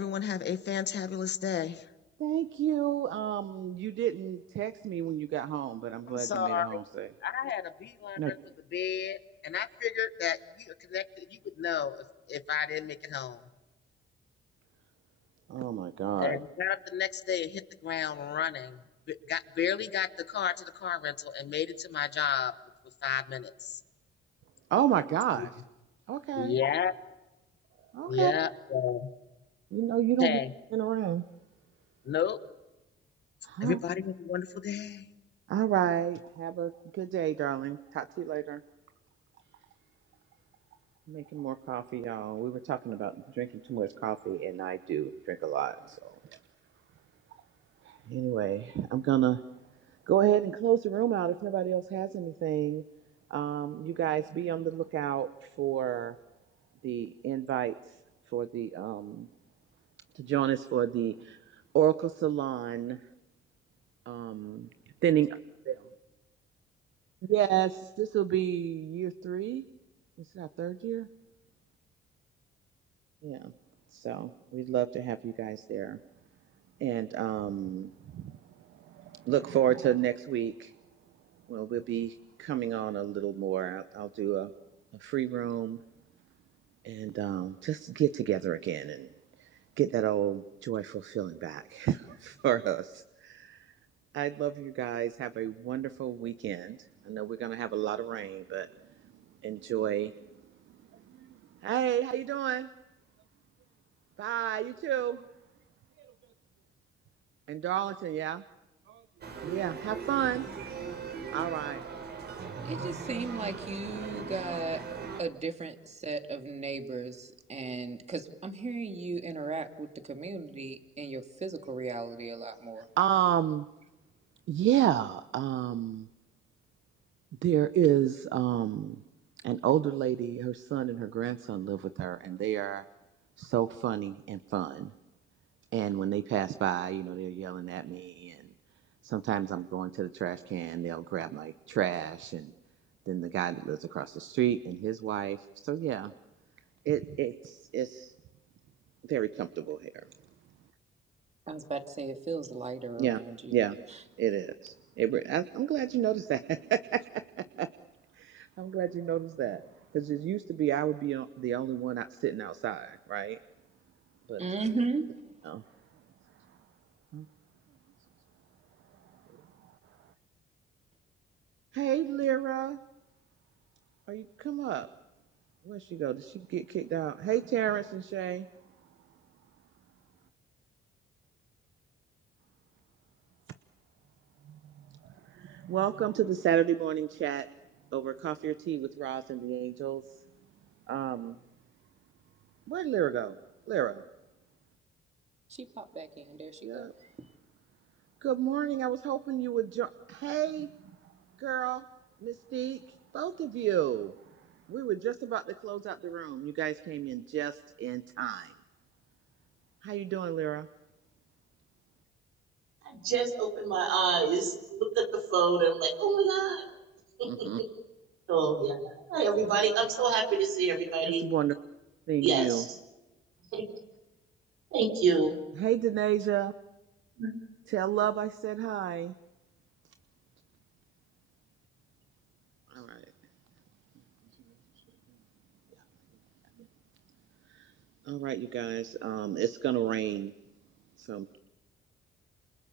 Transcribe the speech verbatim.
Everyone have a fantabulous day. Thank you. Um, you didn't text me when you got home, but I'm glad you made it home safe. I had a beeline no. for the bed, and I figured that you were connected. You would know if, if I didn't make it home. Oh my God! And got up the next day and hit the ground running. Got barely got the car to the car rental and made it to my job with five minutes. Oh my God! Okay. Yeah. Okay. Yeah. So, you know you don't hey. get around. Nope. Everybody have a wonderful day. All right. Have a good day, darling. Talk to you later. Making more coffee, y'all. We were talking about drinking too much coffee, and I do drink a lot. So anyway, I'm gonna go ahead and close the room out if nobody else has anything. Um, you guys be on the lookout for the invites for the um, to join us for the Oracle Salon um, thinning. Yes, this will be year three. This is our third year. Yeah, so we'd love to have you guys there, and um, look forward to next week. Well, we'll be coming on a little more. I'll, I'll do a, a free room, and um, just get together again and get that old joyful feeling back for us. I love you guys. Have a wonderful weekend. I know we're gonna have a lot of rain, but enjoy. Hey, how you doing? Bye, you too. In Darlington, yeah? Yeah, have fun. All right. It just seemed like you got a different set of neighbors, and because I'm hearing you interact with the community in your physical reality a lot more. Um, yeah. Um, there is um an older lady, her son and her grandson live with her, and they are so funny and fun. And when they pass by, you know, they're yelling at me, and sometimes I'm going to the trash can, they'll grab my trash, and then the guy that lives across the street and his wife. So yeah, it it's it's very comfortable here. I was about to say it feels lighter yeah, around you. Yeah, it is. It, I'm glad you noticed that. I'm glad you noticed that, because it used to be I would be the only one out sitting outside, right? But mm-hmm. no. Hey, Lyra, are you come up? Where'd she go? Did she get kicked out? Hey, Terrence and Shay. Welcome to the Saturday morning chat over coffee or tea with Roz and the Angels. Um, where'd Lyra go? Lyra. She popped back in. There she goes. Good morning. I was hoping you would join. Hey, girl, Mystique, both of you. We were just about to close out the room. You guys came in just in time. How you doing, Lyra? I just opened my eyes, looked at the phone, and I'm like, oh my God. Mm-hmm. So yeah, hi everybody. I'm so happy to see everybody. That's wonderful. Thank yes. you. Thank you. Hey, Denasia. Mm-hmm. Tell Love I said hi. All right. All right, you guys. Um, it's gonna rain, so.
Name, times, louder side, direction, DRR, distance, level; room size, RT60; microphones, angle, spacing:
voice 1, 0.0-1.8 6.1-6.8 7.2-8.4 8.7-11.2 11.6-13.4 16.2-18.8 19.1-22.5 23.0-23.8 25.4-25.5 26.3-26.9 28.1-29.1 30.2-30.5 32.0-32.4 33.6-35.1, left 9 dB, 60° left, 13 dB, 1.4 m, -32 dB
voice 2, 2.2-7.1 8.2-8.3 15.5-16.4 24.7-25.6 26.1-26.5 27.9-28.5 29.7-30.4 30.7-31.2 33.4-33.8 35.5-38.6 41.1-46.4 47.8-49.4 50.1-52.8 53.3-56.1 56.8-57.7 58.3-59.3 60.1-63.0 64.1-64.7 65.0-65.3 67.3-67.7 68.0-69.6 70.2-71.1 73.2-73.5 73.9-76.0 76.8-78.4 78.9-80.7 81.5-84.5 85.0-85.8 86.8-89.1 89.4-89.5 89.8-93.7 94.1-96.8 97.0-98.7 99.4-100.1 101.2-101.3 101.6-102.7 104.2-105.2 107.5-108.4 108.9-109.0 109.3-110.5 111.3-111.8 123.0-123.7 124.5-126.1 127.4-129.0 129.4-132.8 133.4-134.9 135.7-138.5 139.0-142.5 143.1-145.4 145.6-146.1 146.8-148.1 149.0-149.9 153.0-153.2 153.5-153.8 154.2-157.2 157.6-157.7 158.2-159.6 159.9-163.4 164.3-164.4 165.4-165.6 167.1-167.3 171.7-172.8 174.1-174.9 175.6-178.5 184.5-184.6 185.3-187.5 187.9-190.0 190.9-191.4 192.7-193.4 193.7-194.0 196.6-196.9 198.2-200.7 201.4-201.8 202.2-204.1 204.7-208.5 209.8-210.7 217.2-217.6 221.0-221.5 222.1-222.7 225.6-226.5 227.7-229.1 232.7-233.0 237.5-237.7 238.0-240.3 241.0-241.3, right 11 dB, 70° right, 13 dB, 0.9 m, -31 dB
sound 1, 109.2-115.2, right 5 dB, 55° right, 3.9 m, -39 dB
voice 3, 112.6-114.8 115.2-122.9 151.5-153.6 164.4-165.4 195.5-197.1, right 4 dB, 35° right, 7 dB, 2.9 m, -36 dB
voice 4, 212.8-215.0 215.3-216.6 218.3-218.8 219.1-221.2 222.2-222.7 223.5-223.6 224.7-225.3 227.2-227.3, right 6 dB, 90° right, 4 dB, 4.6 m, -27 dB
28.5 x 27.5 x 7.1 m, 1.0 s
cardioid pair, 90°, 20 cm